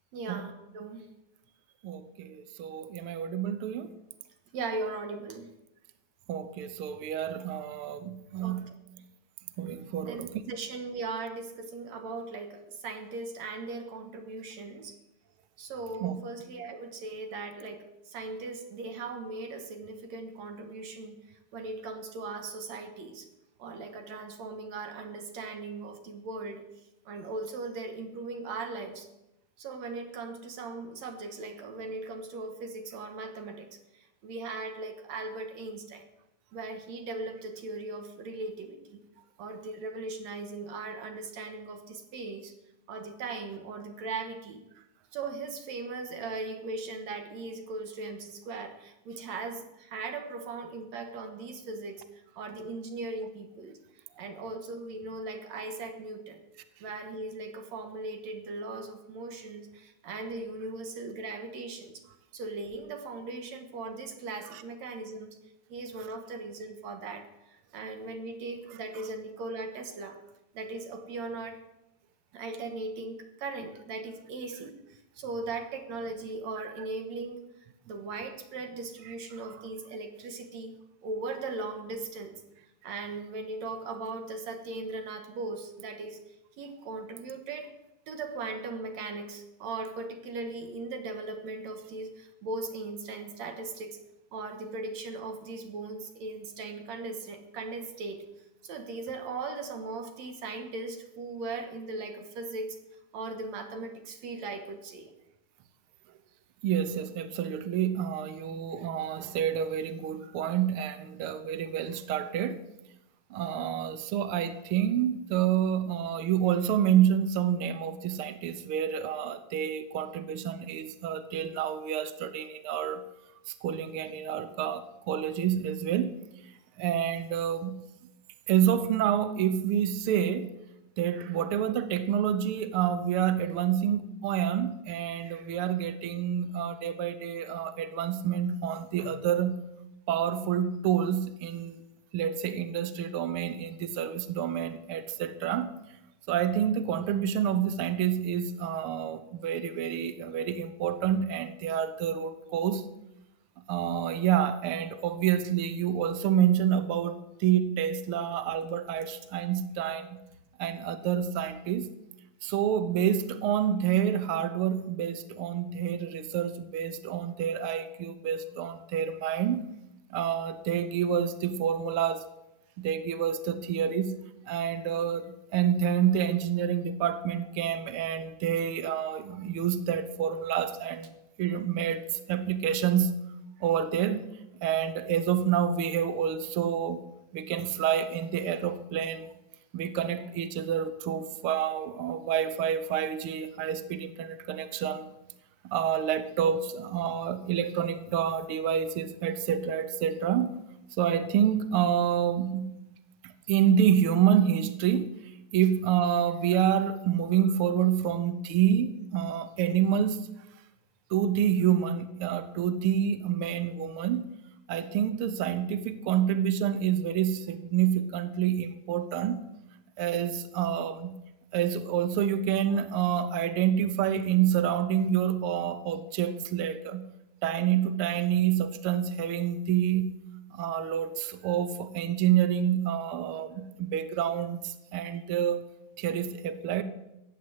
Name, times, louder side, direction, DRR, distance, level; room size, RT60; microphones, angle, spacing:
voice 1, 0.1-1.1 4.5-5.5 8.3-8.7 10.1-10.2 10.5-15.0 15.6-21.2 21.5-23.3 23.6-26.6 27.1-29.1 29.6-36.0 36.5-39.0 39.4-42.5 42.9-44.6 45.1-52.0 52.4-53.8 54.2-56.4 56.8-62.0 62.3-65.4 65.7-70.2 70.5-71.6 72.3-77.4 77.9-80.7 81.0-82.4 82.8-86.2 86.6-87.7 88.1-94.0 94.3-98.2 98.6-102.8 103.1-105.1 139.0-139.1, right 3 dB, 60° right, 6 dB, 2.6 m, -38 dB
voice 2, 1.8-3.9 6.3-8.7 9.6-10.3 16.0-16.2 106.6-112.6 113.3-123.0 123.6-126.2 126.8-127.8 128.5-130.5 131.0-139.6 140.1-141.8 142.1-145.7 146.3-152.8 153.7-160.2 160.6-161.9 162.4-169.6 170.1-172.3 172.8-174.1 174.5-181.1 181.4-183.2 183.6-184.3 184.6-187.0 187.3-189.3 189.7-195.1 195.6-200.5 201.0-202.7 203.2-205.1 205.5-210.2 211.1-214.3 214.7-219.4 220.0-221.1 221.5-227.0 227.4-230.1 230.5-235.6 236.0-236.8, right 9 dB, 80° right, 12 dB, 1.2 m, -28 dB
15.0 x 9.4 x 7.9 m, 0.90 s
omnidirectional pair, 3.7 m